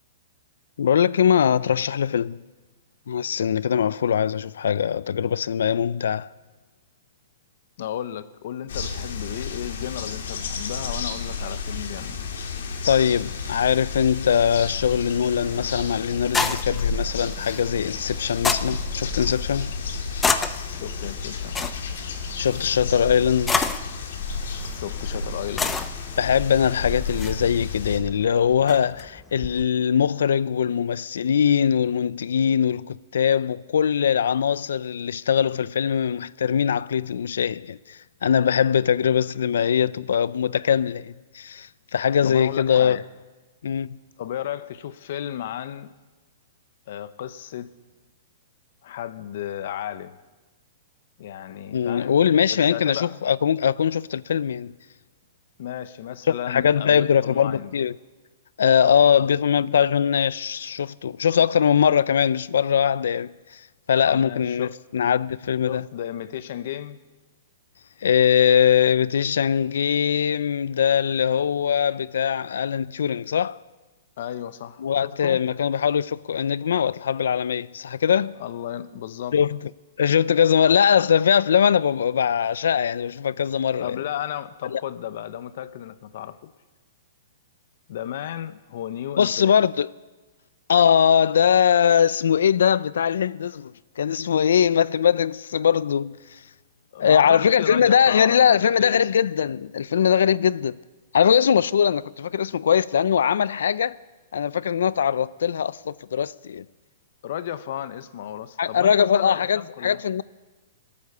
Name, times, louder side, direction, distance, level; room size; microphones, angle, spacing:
voice 1, 0.8-2.4 3.1-6.3 12.8-19.7 22.4-23.7 26.2-43.0 43.6-44.0 51.7-54.7 56.3-58.0 58.6-63.3 63.9-65.8 68.0-73.6 74.8-78.4 79.3-79.6 80.0-84.0 84.7-84.8 89.2-89.9 90.7-96.2 97.0-100.8 101.1-104.0 104.3-106.6 108.6-110.2, left 8 dB, 80° left, 0.4 m, -21 dB
voice 2, 7.8-12.2 20.7-21.8 24.7-25.8 42.2-43.0 44.2-45.9 46.9-47.7 48.8-50.2 51.2-53.2 55.6-57.7 59.2-59.7 64.0-64.7 65.7-67.0 74.2-75.4 78.4-79.3 83.8-86.5 87.9-89.5 96.9-99.1 107.2-110.0, left 11 dB, 45° left, 0.7 m, -34 dB
sound 1, 8.7-28.0, left 4 dB, 65° left, 2.4 m, -32 dB
sound 2, 15.5-29.6, left 4 dB, 5° left, 0.4 m, -32 dB
25.5 x 8.6 x 6.7 m
hypercardioid pair, 180°, 0 cm